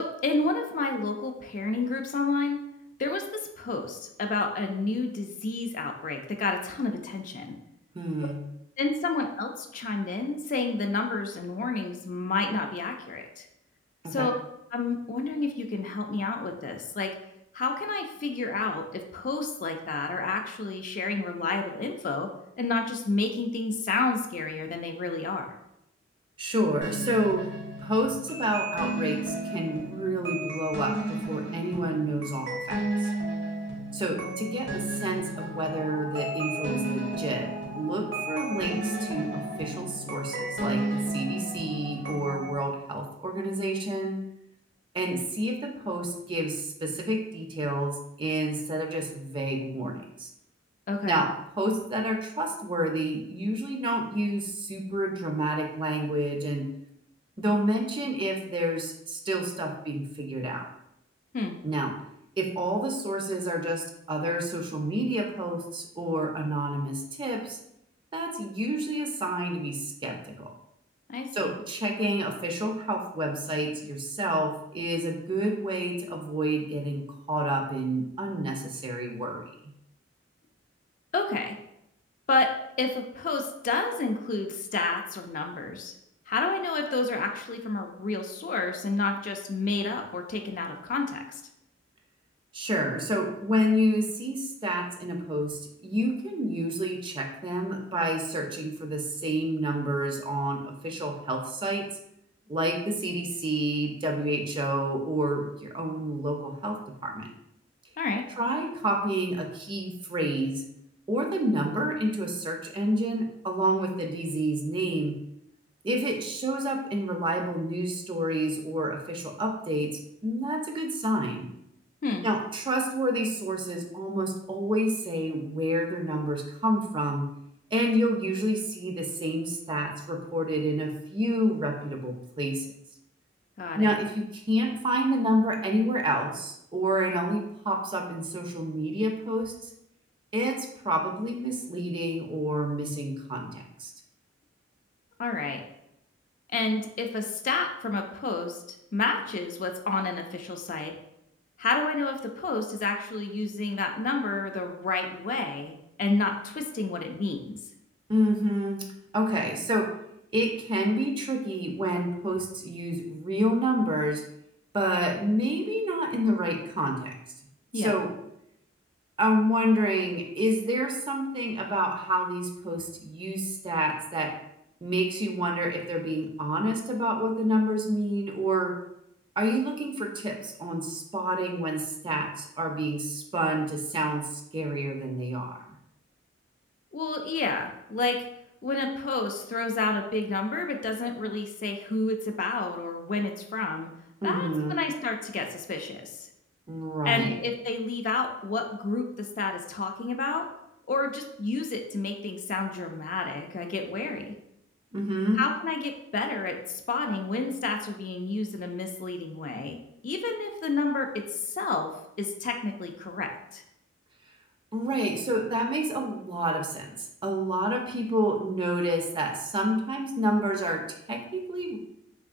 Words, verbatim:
In one of my local parenting groups online, there was this post about a new disease outbreak that got a ton of attention. Hmm. Then someone else chimed in saying the numbers and warnings might not be accurate. Okay. So I'm wondering if you can help me out with this. Like, how can I figure out if posts like that are actually sharing reliable info and not just making things sound scarier than they really are? Sure. So posts about outbreaks can really blow up before anyone knows all the facts. So to get a sense of whether the info is legit, look for links to official sources like the C D C or World Health Organization and see if the post gives specific details instead of just vague warnings. Okay. Now, posts that are trustworthy usually don't use super dramatic language and they'll mention if there's still stuff being figured out. Hmm. Now, if all the sources are just other social media posts or anonymous tips, that's usually a sign to be skeptical. I So, see. checking official health websites yourself is a good way to avoid getting caught up in unnecessary worry. Okay. But if a post does include stats or numbers, how do I know if those are actually from a real source and not just made up or taken out of context? Sure. So when you see stats in a post, you can usually check them by searching for the same numbers on official health sites like the C D C, W H O, or your own local health department. All right. Try copying a key phrase or the number into a search engine along with the disease name. If it shows up in reliable news stories or official updates, that's a good sign. Hmm. Now, trustworthy sources almost always say where their numbers come from, and you'll usually see the same stats reported in a few reputable places. Got Now, it. if you can't find the number anywhere else, or it only pops up in social media posts, it's probably misleading or missing context. All right. And if a stat from a post matches what's on an official site, how do I know if the post is actually using that number the right way and not twisting what it means? hmm Okay, so it can be tricky when posts use real numbers, but maybe not in the right context. Yeah. So I'm wondering, is there something about how these posts use stats that makes you wonder if they're being honest about what the numbers mean, or are you looking for tips on spotting when stats are being spun to sound scarier than they are? Well, yeah, like when a post throws out a big number but doesn't really say who it's about or when it's from, that's when I hmm start to get suspicious. And Right. if they leave out what group the stat is talking about, or just use it to make things sound dramatic, I get wary. How can hmm I get better at spotting when stats are being used in a misleading way, even if the number itself is technically correct? Right. So that makes a lot of sense. A lot of people notice that sometimes numbers are technically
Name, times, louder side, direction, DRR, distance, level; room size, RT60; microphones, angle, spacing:
voice 1, 0.0-2.6 3.0-7.6 8.8-13.5 14.1-14.3 14.7-17.1 17.5-22.3 22.6-25.5 50.9-51.2 61.3-61.6 71.1-71.5 81.1-81.6 82.3-82.5 82.8-85.9 86.3-91.2 108.0-108.2 122.0-122.3 133.6-133.9 145.2-145.6 146.5-148.6 148.9-150.9 151.6-157.6 167.7-168.0 186.9-188.2 188.6-193.9 194.2-196.2 197.0-200.5 200.9-204.3 205.4-209.8 210.0-211.2 211.6-211.9 212.2-213.6, left 3 dB, 45° left, 5 dB, 0.4 m, -30 dB
voice 2, 7.9-8.4 14.0-14.3 26.4-27.5 27.8-29.2 29.5-33.1 33.9-44.2 44.9-50.3 51.0-51.3 51.6-56.7 57.4-60.6 61.6-61.9 62.4-67.6 68.1-70.5 71.3-79.4 92.5-101.9 102.5-107.3 108.4-110.6 111.1-115.2 115.8-119.9 120.2-121.5 122.2-127.3 127.7-132.6 133.8-139.5 140.3-143.9 158.1-158.8 159.1-159.9 160.3-164.2 164.7-167.1 167.8-168.1 169.2-174.3 174.8-178.7 179.4-184.3 184.5-185.5 194.2-194.8 196.7-197.3 204.9-205.4 214.7-220.8 221.1-221.8, right 1 dB, 25° right, 3 dB, 0.5 m, -29 dB
sound 1, 26.8-42.5, right 2 dB, 75° right, 1.1 m, -33 dB
3.5 x 3.4 x 2.5 m, 0.78 s
head